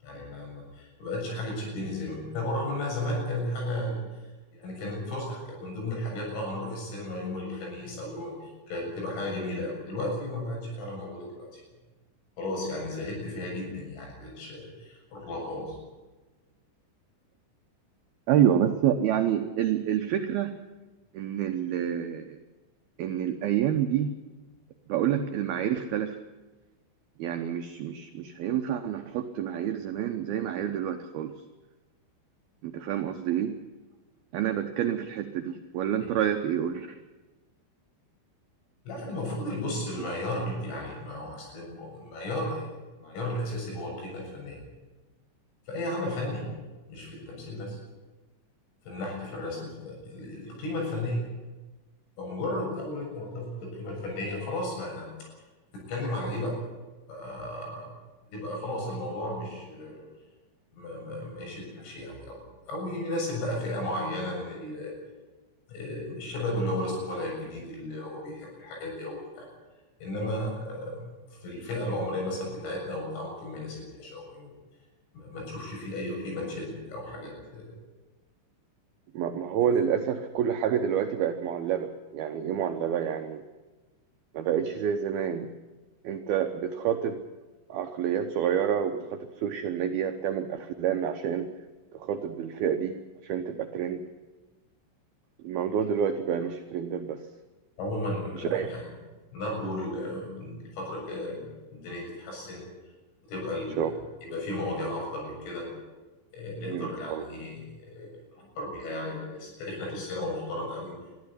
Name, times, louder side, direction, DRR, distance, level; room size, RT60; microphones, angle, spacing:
voice 1, 0.0-4.0 4.5-11.6 12.4-15.8 38.9-42.7 43.0-44.6 45.7-46.5 46.9-47.8 48.9-51.2 52.2-55.3 55.7-56.6 57.1-57.9 58.3-60.0 60.7-62.4 62.7-64.9 65.7-69.5 70.0-71.1 71.4-74.5 75.1-77.7 97.8-98.9 99.3-101.4 101.7-102.6 103.3-103.9 104.2-105.7 106.3-110.9, left 1 dB, 90° left, 0 dB, 9.9 m, -34 dB
voice 2, 18.3-20.5 21.1-22.4 23.0-24.1 24.9-26.2 27.2-31.3 32.6-33.5 34.3-37.0 79.1-83.4 84.3-85.5 86.0-87.2 87.7-91.5 91.9-94.0 95.4-97.2 98.3-98.7 103.8-103.9 106.7-107.3, right 9 dB, 85° right, 6 dB, 2.1 m, -28 dB
22.0 x 14.0 x 9.7 m, 1.2 s
omnidirectional pair, 5.7 m